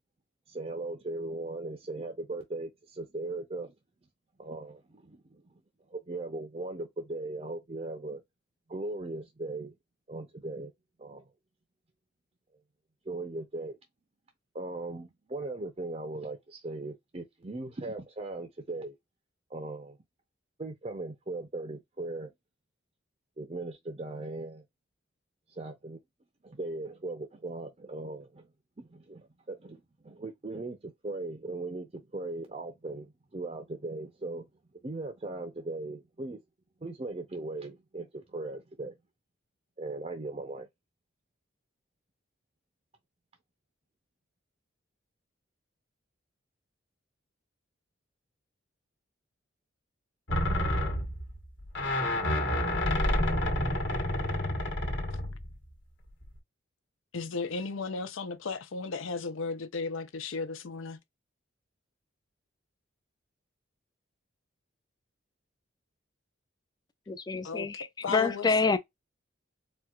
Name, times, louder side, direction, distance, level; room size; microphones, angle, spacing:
voice 1, 0.5-3.7 4.4-5.4 5.9-8.2 8.7-9.8 10.1-10.7 11.0-11.3 13.1-13.8 14.5-19.0 19.5-20.0 20.6-22.3 23.4-24.6 25.5-26.0 26.4-28.5 28.8-34.5 34.8-36.4 36.8-38.9 39.8-40.7, right 2 dB, 30° right, 0.5 m, -38 dB
sound 1, 50.3-55.5 56.2-56.3, left 1 dB, 60° left, 1.2 m, -29 dB
voice 2, 57.1-61.0 67.4-68.5, left 4 dB, 80° left, 0.6 m, -35 dB
voice 3, 67.1-68.8, left 4 dB, 20° left, 0.3 m, -27 dB
4.3 x 2.3 x 2.3 m
head